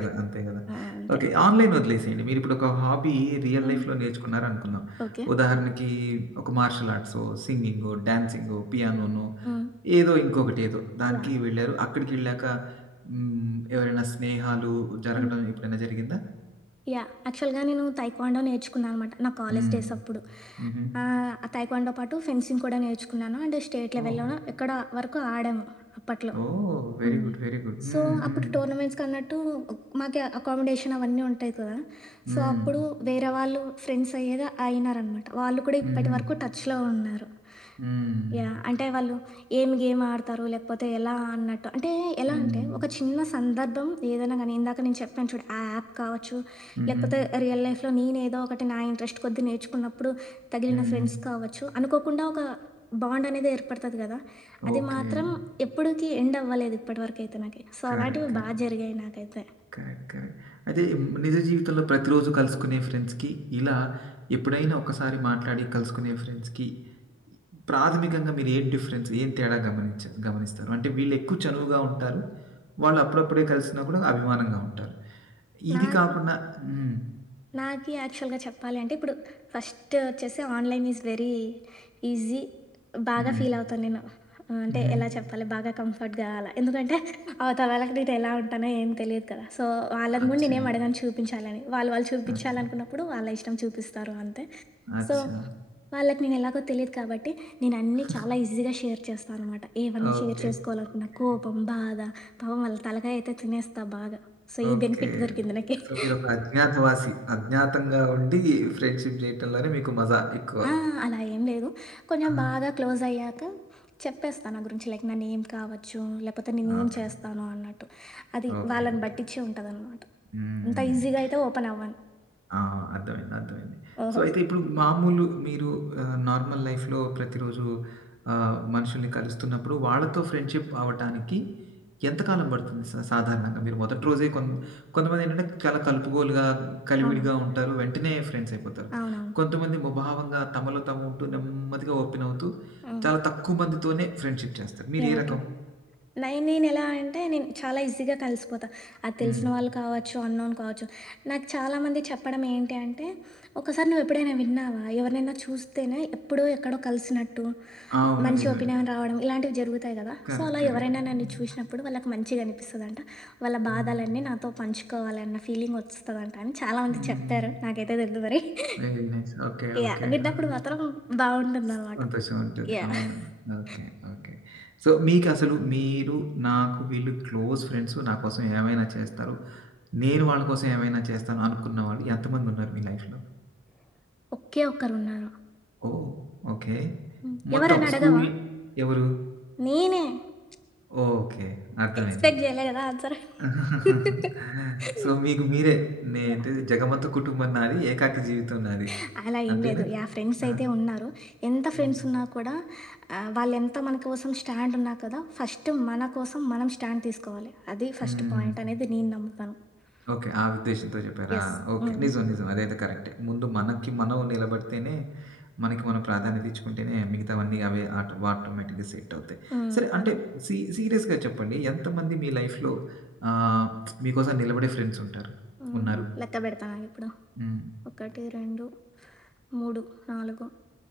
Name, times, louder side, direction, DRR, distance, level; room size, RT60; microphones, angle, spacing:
voice 1, 0.0-9.3 9.8-12.6 13.0-16.2 19.5-19.8 20.6-20.9 24.0-24.2 26.3-28.6 32.3-32.8 35.8-36.2 37.8-38.5 42.3-42.8 46.8-47.1 50.7-51.1 54.6-55.3 57.9-58.4 59.7-66.7 67.5-72.2 72.8-74.9 75.6-77.1 83.2-83.5 84.7-85.0 90.2-90.7 92.3-92.7 94.9-95.5 100.0-100.5 104.6-105.3 105.9-110.7 112.3-112.5 116.6-116.9 118.5-119.0 120.3-121.0 122.5-131.5 132.0-138.9 139.3-142.5 143.0-145.4 149.2-149.5 157.9-158.7 160.3-161.3 163.7-164.1 166.9-167.6 168.8-170.6 172.0-179.6 179.9-183.2 185.8-186.2 186.4-186.9 187.4-188.3 188.8-189.2 190.9-192.2 193.4-198.9 199.5-199.8 200.4-200.6 201.7-202.0 208.0-208.6 210.1-220.2 220.4-222.8 223.2-223.7 224.0-225.2 225.7-226.1 227.4-227.7, right 2 dB, 75° right, 8 dB, 1.2 m, -27 dB
voice 2, 0.7-1.1 3.6-3.8 5.0-5.3 9.4-9.7 11.1-11.3 15.1-15.4 16.9-25.6 26.1-26.4 27.0-27.4 27.9-37.7 38.3-52.6 52.9-59.4 75.7-76.0 77.5-82.5 82.9-84.1 84.5-94.6 95.1-95.3 95.9-104.2 104.5-106.1 110.6-113.6 114.0-120.0 120.6-121.9 124.0-124.3 137.0-137.3 138.9-139.3 142.8-143.1 145.0-145.4 146.2-168.8 169.7-172.0 172.6-173.3 173.7-173.8 184.5-185.3 187.2-188.3 189.6-190.2 192.2-193.2 193.8-193.9 194.8-195.1 196.2-196.4 198.9-209.5 211.3-211.4 211.8-212.1 219.5-220.2 225.6-227.1 228.0-228.7 229.5-230.5, equal, 5° left, 9 dB, 0.5 m, -29 dB
21.0 x 11.5 x 5.6 m, 1.3 s
head